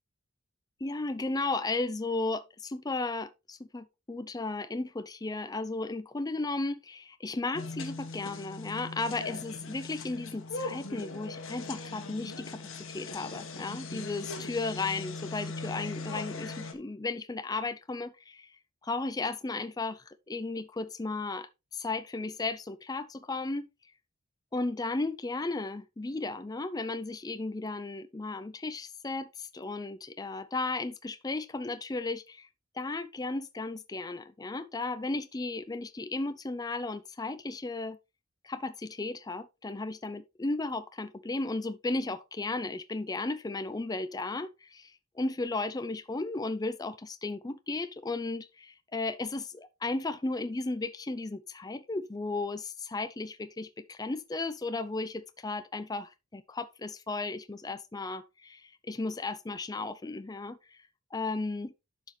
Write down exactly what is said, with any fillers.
Ja, genau. Also, super, super guter Input hier. Also, im Grunde genommen, ich mag sie super gerne, ja, aber es ist wirklich in diesen Zeiten, wo ich einfach grad nicht die Kapazität habe, ja, dieses Tür rein, sobald die Tür ein rein ist wenn ich von der Arbeit komme, brauche ich erst mal einfach irgendwie kurz mal Zeit für mich selbst, um klarzukommen. Und dann gerne wieder, ne? Wenn man sich irgendwie dann mal am Tisch setzt und, äh, da ins Gespräch kommt natürlich, da ganz, ganz gerne, ja? Da wenn ich die wenn ich die emotionale und zeitliche Kapazität habe, dann habe ich damit überhaupt kein Problem und so bin ich auch gerne. Ich bin gerne für meine Umwelt da und für Leute um mich rum und will's auch, dass denen gut geht und, äh, es ist einfach nur in diesen wirklich in diesen Zeiten, wo es zeitlich wirklich begrenzt ist oder wo ich jetzt grad einfach der Kopf ist voll, ich muss erst mal ich muss erst mal schnaufen, ja? Ähm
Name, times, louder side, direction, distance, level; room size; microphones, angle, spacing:
voice 1, 0.8-18.6 18.8-23.7 24.5-32.5 32.7-38.0 38.4-61.7, left 3 dB, 15° left, 0.4 m, -35 dB
Working party clearing a churchyard, 7.5-16.7, left 3 dB, 60° left, 1.4 m, -40 dB
11.5 x 5.1 x 3.2 m
head